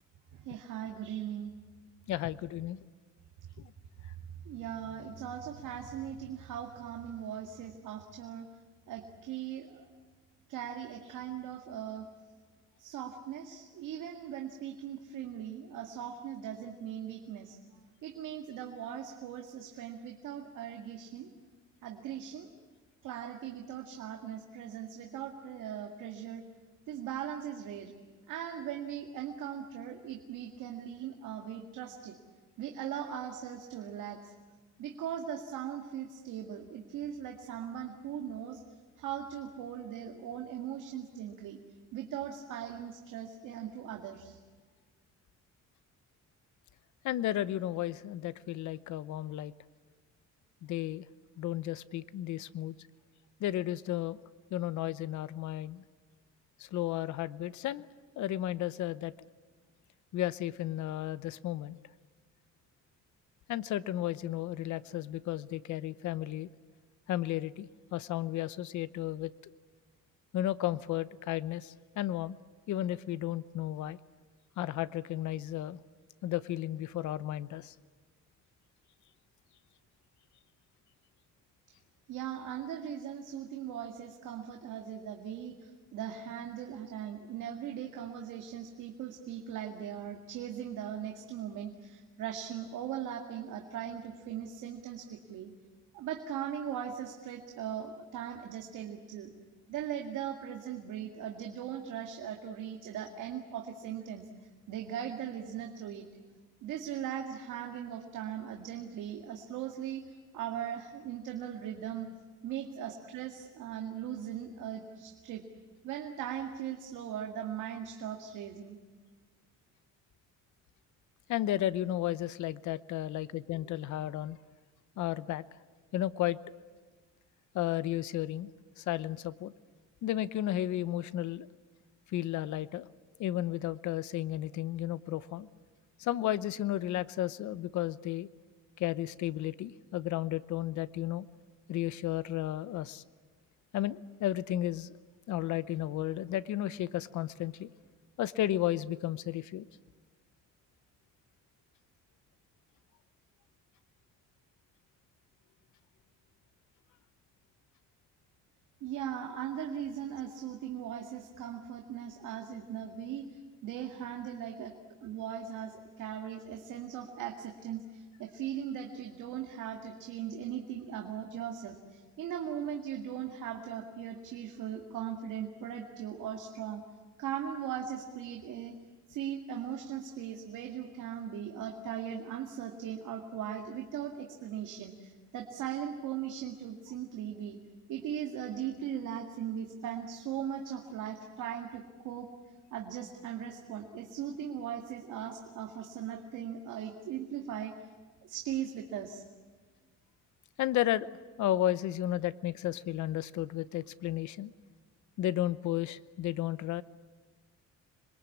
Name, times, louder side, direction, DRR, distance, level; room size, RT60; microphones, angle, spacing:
voice 1, 0.4-1.5 4.3-8.5 8.9-9.9 10.5-12.1 12.8-17.6 18.0-21.3 21.8-22.5 23.0-26.4 26.9-27.9 28.3-32.2 32.6-34.3 34.8-38.6 39.0-41.6 41.9-44.4 82.1-95.5 95.9-99.3 99.7-104.3 104.7-106.1 106.6-112.1 112.4-115.4 115.8-118.8 158.8-164.7 165.0-176.8 177.2-178.7 179.1-187.6 187.9-192.3 192.7-197.9 198.2-199.2, right 9 dB, 90° right, 2 dB, 2.0 m, -39 dB
voice 2, 2.1-2.8 47.0-49.5 50.6-51.0 51.4-52.7 53.4-54.2 54.5-55.8 56.7-57.9 58.2-59.1 60.1-61.8 63.5-66.5 67.1-69.3 70.3-72.4 72.7-74.0 74.6-75.8 76.2-77.7 121.3-124.4 125.0-125.4 125.9-126.4 127.5-128.5 128.8-129.5 130.0-131.5 132.1-132.9 133.2-135.5 136.0-138.3 138.8-141.3 141.7-143.0 143.7-144.9 145.3-147.7 148.2-149.7 200.6-201.1 201.4-204.5 205.2-206.8, left 13 dB, 75° left, 16 dB, 0.8 m, -33 dB
27.0 x 22.0 x 8.5 m, 1.4 s
cardioid pair, 140°, 30 cm